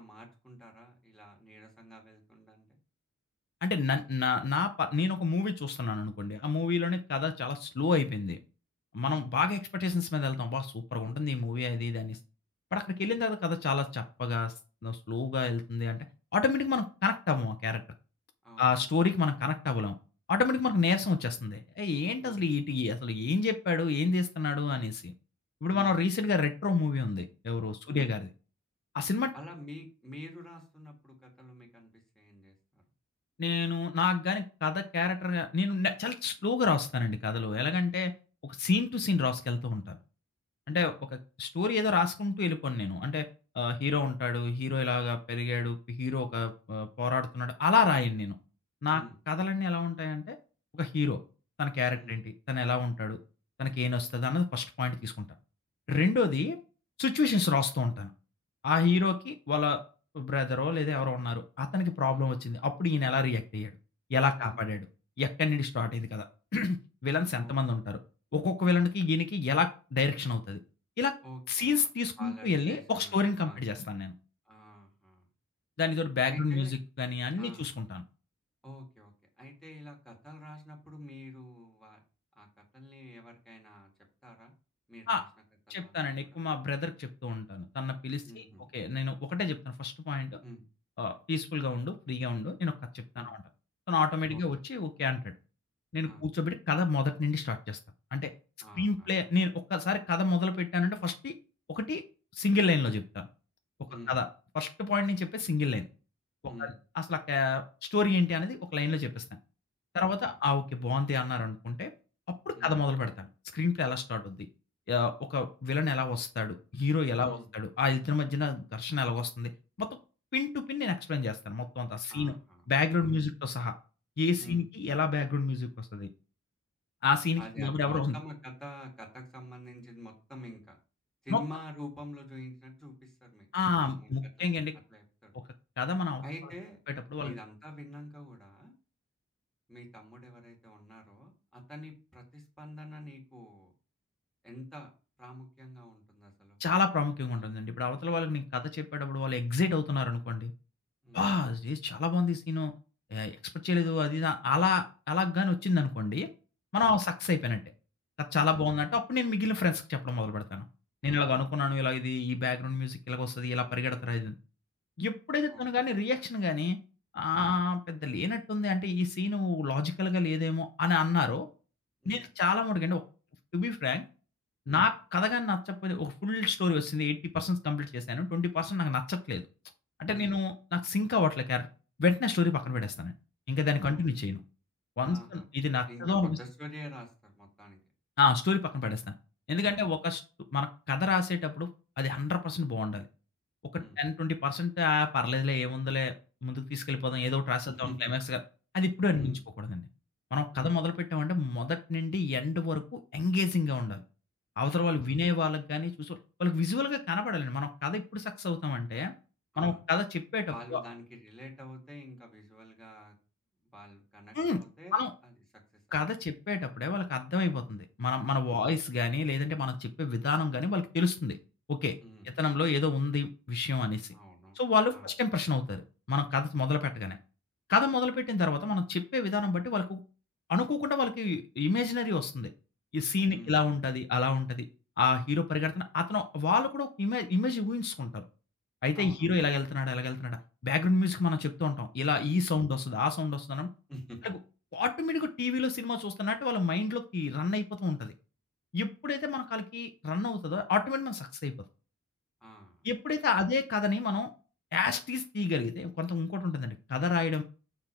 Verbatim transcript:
మార్చుకుంటారా? ఇలా నీరసంగా వెళ్తుండంటే? అంటే నన్ నా నా ప నేనొక మూవీ చూస్తున్నాననుకోండి. ఆ మూవీలోనే కథ చాలా స్లో అయిపోయింది. మనం బాగా ఎక్స్‌పెక్టేషన్స్ మీదెళ్తాం. అబ్బా! సూపర్‌గుంటుంది ఈ మూవీ అది ఇది అనేసి. బట్ అక్కడికెళ్ళిన తర్వాత కథ చాలా చప్పగా, స్ స్లోగా ఎళ్తుంది అంటే ఆటోమేటిక్‌గా మనం కనెక్ట్ అవ్వం ఆ క్యారెక్టర్. ఆ అవును. స్టోరీకి మనం కనెక్ట్ అవ్వలేం. ఆటోమేటిక్‌గా మనకు నీరసం వచ్చేస్తుంది. ఏయ్! ఏంటసలు ఈటి అసలు ఏం జెప్పాడు? ఏం తీస్తున్నాడు? అనేసి. ఇప్పుడు మనం హ్మ్. రీసెంట్‌గా 'రెట్రో' మూవీ ఉంది. ఎవరు 'సూర్య' హ్మ్. గారిది. ఆ సినిమా అలా మీ మీరు రాస్తున్నప్పుడు కథలు మీకనిపిస్తే ఏం జేస్తారు? నేను నాకు గాని కథ క్యారెక్టర్‌గా నేను న చాలా స్లోగా రాస్తానండి కథలు. ఎలాగంటే ఒక సీన్ టు సీన్ రాసుకెళ్తూ ఉంటాను. అంటే ఒక స్టోరీ ఏదో రాసుకుంటూ ఎళ్ళిపోను నేను. అంటే ఆహ్, హీరో ఉంటాడు. హీరో ఇలాగా పెరిగాడు. హీరో ఒక ఆహ్, పోరాడుతున్నాడు. అలా రాయను నేను. నా హ్మ్. కథలన్నీ ఎలా ఉంటాయంటే ఒక హీరో తన క్యారెక్టర్ హ్మ్. ఏంటి? తను ఎలా ఉంటాడు? తనకి ఏం నచ్చుతది? అన్నది ఫస్ట్ పాయింట్ తీసుకుంటాను. రెండోది సిట్యుయేషన్స్ రాస్తూ ఉంటాను. ఆ హీరోకి వాళ్ళ బ్రదరో లేదా ఎవరో ఉన్నారు. అతనికి ప్రాబ్లమ్ హ్మ్. వచ్చింది. అప్పుడు ఈయన ఎలా రియాక్ట్ అయ్యాడు? ఎలా హ్మ్. కాపాడాడు? ఎక్కడి నుండి స్టార్ట్ అయ్యింది కథ? విలన్స్ ఎంతమంది ఓకే. ఉంటారు? ఒక్కొక్క విలన్‌కి ఈయనకి ఎలా డైరెక్షన్ అవుతది? ఇలా ఓకే. సీన్స్ తీసుకుంటూ వాళ్ళ ఎళ్లి ఒక రిలేషన్. స్టోరీని ఆ! కంప్లీట్ చేస్తాను నేను. ఆహా! దానికి తోడు బ్యాక్‌గ్రౌండ్ అయితే మ్యూజిక్ గాని ఆ! అన్నీ చూసుకుంటాను. ఓకే. ఓకే. అయితే ఇలా కథలు రాసినప్పుడు మీరు వా ఆ కథల్ని ఎవరికైనా చెప్తారా? మీరు ఆ! రాసిన కథలవన్నీ చెప్తానండి. గూడా? ఎక్కువ మా బ్రదర్‌కి చెప్తూ ఉంటాను. తనని పిలిసి హుహు. ఓకే. నేను ఒకటే చెప్తాను ఫస్ట్ పాయింట్ హ్మ్. ఆహ్, పీస్‌ఫుల్‌గా ఉండు, ఫ్రీగా ఉండు. నేను ఒక కథ చెప్తాను హ్మ్. అంటాను. తను ఆటోమేటిక్‌గా ఓకే. వచ్చి ఓకే అంటాడు. నేను ఆ! కూర్చోబెట్టి కథ మొదటి నుండి స్టార్ట్ చేస్తాను. అంటే స్క్రీన్ ఆహా! ప్లే నేను ఒక్కసారి కథ మొదలుపెట్టానంటే ఫస్ట్‌ది ఒకటి సింగిల్ లైన్‌లో చెప్తాను. ఒక హ్మ్. కథ ఫస్ట్ పాయింట్ నేను చెప్పేది సింగిల్ లైన్. ఒక హ్మ్. అసల కా స్టోరీ ఏంటి అనేది ఒక లైన్‌లో చెప్పేస్తాను. తర్వాత ఓకే. ఆ! ఓకే. బావుంది అన్నారనుకుంటే అప్పుడు కథ హ్మ్. మొదలుపెడతాను. స్క్రీన్ ప్లే ఎలా స్టార్ట్ అవుద్ది? యాహ్! ఒక విలన్ ఎలా వస్తాడు? హీరో ఎలా హ్మ్. వస్తాడు? ఆ ఇద్దరి మధ్యన ఘర్షణ ఎలాగొస్తుంది? మొత్తం పిన్ టు పిన్ నేను ఎక్స్‌ప్లెయిన్ చేస్తాను. మొత్తం అంతా సీను. ఆహా! బ్యాక్‌గ్రౌండ్ హ్మ్. మ్యూజిక్‌తో సహా. ఏ హ్మ్. సీన్‌కి ఎలా బ్యాక్‌గ్రౌండ్ మ్యూజిక్ వస్తది? ఆ సీన్‌కి అదే. అదే. ఎవరెవరు మొత్తం ఆ కథ కథకు సంబంధించింది మొత్తం ఇంకా. సినిమా మొత్తం రూపంలో చూయించినట్టు చూపిస్తారు మీకు. ఆ! మనకి అట్లా ముఖ్యంగా అండి అట్లా చెప్తాడు. ఒక కథ మనం అవతల అయితే వాళ్ళకి చెప్పేటప్పుడు వాళ్ళకి ఇదంతా విన్నాంక గూడా మీ తమ్ముడెవరైతే ఉన్నారో అతని ప్రతిస్పందన నీకు ఎంత ప్రాముఖ్యంగా ఉంటుందసలు? చాలా ప్రాముఖ్యంగా ఉంటుందండి. ఇప్పుడు అవతల వాళ్ళకి నేను కథ చెప్పేటప్పుడు వాళ్ళు ఎక్సైట్ అవుతున్నారనుకోండి. "అబ్బా! హ్మ్. ఇది చాలా బావుంది ఈ సీను. ఆహ్, ఎక్స్‌పెక్ట్ చేయలేదు." అది ఇది అలా అలాగ గాని వచ్చిందనుకోండి, మనం హ్మ్. సక్సెస్ అయిపోయినట్టే. కథ చాలా ఓకే. బావుందంటే అప్పుడు నేను మిగిలిన ఫ్రెండ్స్‌కి చెప్పడం మొదలుపెడతాను. నేను ఇలాగ ఆహా! అనుకున్నాను. ఇలా ఇది ఈ బ్యాక్‌గ్రౌండ్ మ్యూజిక్ ఇలాగొస్తది. ఇలా పరిగెడతారు అది ఇది. ఎప్పుడైతే తను ఓకే. గాని రియాక్షన్ గాని హ్మ్. ఆహ్, పెద్ద లేనట్టుంది అంటే ఈ సీను లాజికల్‌గా లేదేమో అని అన్నారో, నేను హ్మ్. చాలా మటుకండి టు బీ ఫ్రాంక్ హ్మ్. నాకు కథ గాని నచ్చకపోతే ఒక ఫుల్ స్టోరీ వచ్చింది. ఎనభై శాతం కంప్లీట్ చేశాను. ఇరవై శాతం నాకు నచ్చట్లేదు. అంటే హ్మ్. నేను నాకు సింక్ అవ్వట్లే క్యారెక్టర్. వెంటనే స్టోరీ పక్కన పెట్టేస్తానండి. ఇంక దాన్ని కంటిన్యూ ఓకే. చేయను. వన్స్ ఆహా! ఇది ఇంకా నచ్చదు కొత్త అనిపిస్తే స్టోరీయే రాస్తారు మొత్తానికి. ఆ! స్టోరీ పక్కన పడేస్తాను. ఎందుకంటే ఒక స్ట్ మన కథ రాసేటప్పుడు అది వంద శాతం బావుండాలి. ఒక హ్మ్. పది, ఇరవై శాతం ఆ! పర్లేదులే ఏముందిలే ముందుకు తీసుకెళ్ళిపోదాం. ఏదో ఒకటి రాసేద్దాం క్లైమాక్స్‌గా అది ఎప్పుడు హ్మ్. అనిపించుకోకూడదండి. మనం కథ హ్మ్. మొదలుపెట్టామంటే మొదటి నుండి ఎండ్ వరకు ఎంగేజింగ్‌గా ఉండాలి. అవతల వాళ్ళు వినే ఆహా! వాళ్ళకి గాని, చూసే వాళ్ళకి విజువల్‌గా కనపడాలండి. మనం కథ ఎప్పుడు సక్సెస్ అవుతామంటే, ఆ! మనం కథ చెప్పేటప్పుడు వాళ్ళు దానికి రిలేట్ అవుతే ఇంకా విజువల్‌గా వాళ్ళు కనెక్ట్ హ్మ్. అవుతే మనం అది సక్సెస్ కథ అన్నట్టు. చెప్పేటప్పుడే వాళ్ళకర్థమైపోతుంది. మనం మన హ్మ్. వాయిస్ గాని, లేదంటే మనం చెప్పే విధానం గాని వాళ్ళకి తెలుస్తుంది. ఓకే. హ్మ్. ఇతనంలో ఏదో ఉంది విషయం అనేసి. అవును. సో, వాళ్ళు ఆ! ఫస్ట్ ఇంప్రెషన్ అవుతారు. మనం కథ మొదలు పెట్టగానే. కథ మొదలుపెట్టిన తర్వాత మనం చెప్పే విధానం బట్టి వాళ్ళకు అనుకోకుండా వాళ్ళకి ఇమాజినరీ వస్తుంది. ఈ సీన్ ఇలా హుహు. ఉంటది, అలా ఉంటది. ఆ హీరో పరిగెడుతున్న అతను వాళ్ళు కూడా ఒక ఇమే ఇమేజ్ ఊహించుకుంటారు. అయితే ఈ అవును. హీరో ఇలాగెళ్తున్నాడా, ఇలాగెళ్తున్నాడా బ్యాక్‌గ్రౌండ్ మ్యూజిక్ మనం చెప్తూ ఉంటాం. ఇలా ఈ సౌండ్ వస్తది, ఆ సౌండ్ వస్తదని వాళ్ళకు ఆటోమేటిక్‌గా టీవీలో సినిమా చూస్తున్నట్టు వాళ్ళ మైండ్‌లోకి రన్ అయిపోతూ ఉంటది. ఎప్పుడైతే మనకు ఆళ్ళకి రన్ అవుతదో ఆటోమేటిక్ మనం సక్సెస్ అయిపోతాం. ఆ! ఎప్పుడైతే అదే కథని మనం యాస్ టీజ్ తీయగలిగితే కొంత ఇంకోటుంటుందండి. కథ రాయడం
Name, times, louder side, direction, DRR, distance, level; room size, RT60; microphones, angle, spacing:
voice 1, 0.0-2.8 9.0-9.3 13.0-13.2 18.4-18.8 20.6-20.8 22.2-22.5 25.7-26.0 27.8-28.2 29.3-32.8 40.7-40.9 48.9-49.2 51.9-52.2 57.2-57.4 58.8-59.0 62.1-62.3 64.4-64.6 67.3-67.8 68.6-68.9 71.2-71.7 72.2-73.6 74.5-75.3 76.2-76.8 77.4-77.7 78.6-82.0 82.3-82.5 82.7-83.9 84.2-84.5 84.9-85.3 85.7-86.4 88.2-88.7 90.4-90.6 93.1-93.3 94.3-94.4 96.0-96.3 98.6-99.1 103.9-104.1 106.4-106.7 109.9-110.3 112.5-112.7 117.2-117.5 122.1-122.6 123.1-123.3 124.4-124.7 127.4-130.8 131.2-134.6 134.9-135.3 136.2-136.8 137.2-138.7 139.7-143.7 144.4-144.9 145.2-146.6 151.0-151.3 156.8-157.0 158.5-158.8 161.0-161.4 165.5-165.6 172.0-172.3 174.7-174.9 180.1-180.3 183.8-184.1 185.0-185.5 185.9-187.8 189.7-189.9 193.7-194.0 197.6-198.1 199.2-199.4 200.5-200.8 205.0-205.2 209.5-209.8 210.5-213.1 213.7-215.0 215.2-215.3 215.7-216.0 222.0-222.3 224.1-224.6 224.9-225.1 233.3-233.6 238.9-239.3 243.9-244.3 252.4-252.8 253.3-253.4, left 1 dB, 5° left, 1 dB, 1.7 m, -48 dB
voice 2, 3.6-8.4 8.9-12.2 12.7-14.5 14.8-16.0 16.3-17.8 18.6-19.9 20.3-25.1 25.6-28.3 28.9-29.3 33.4-38.1 38.4-40.0 40.7-43.3 43.5-48.4 48.8-50.4 50.7-51.2 51.6-52.2 52.5-53.2 53.6-55.3 55.9-56.6 57.0-58.1 58.6-59.8 60.1-63.7 64.1-64.9 65.2-66.2 66.5-68.0 68.3-70.6 71.0-71.1 71.5-74.1 75.8-78.0 85.1-85.2 85.7-88.4 88.7-90.3 91.0-93.4 93.9-95.3 95.9-97.8 98.1-98.3 98.8-101.3 101.7-102.0 102.3-103.3 104.1-104.3 104.5-105.9 106.6-109.2 109.9-111.9 112.5-114.4 114.9-119.5 119.8-119.9 120.3-122.3 122.7-123.7 124.2-126.1 127.0-128.2 131.3-131.4 133.5-134.7 135.8-136.2 136.9-137.3 146.6-150.5 151.1-152.7 153.1-156.3 156.7-157.6 158.2-160.6 161.0-164.3 165.0-166.8 167.1-171.5 172.1-173.0 173.5-174.0 174.7-179.4 180.0-181.7 182.0-183.1 183.5-184.4 185.0-186.4 188.2-189.1 189.5-190.2 190.5-191.7 192.0-193.1 193.7-196.1 196.4-198.4 198.7-199.8 200.3-204.0 204.6-209.1 209.6-210.8 214.3-214.6 214.9-215.1 215.9-221.4 221.7-221.9 222.3-224.1 224.6-227.2 227.7-230.0 230.5-232.5 232.9-234.6 235.0-238.3 238.8-240.4 240.6-243.7 244.2-244.4 244.7-248.1 248.7-251.5 252.8-254.3 254.7-257.4, left 5 dB, 50° left, 8 dB, 0.5 m, -29 dB
6.8 x 3.9 x 4.3 m, 0.34 s
head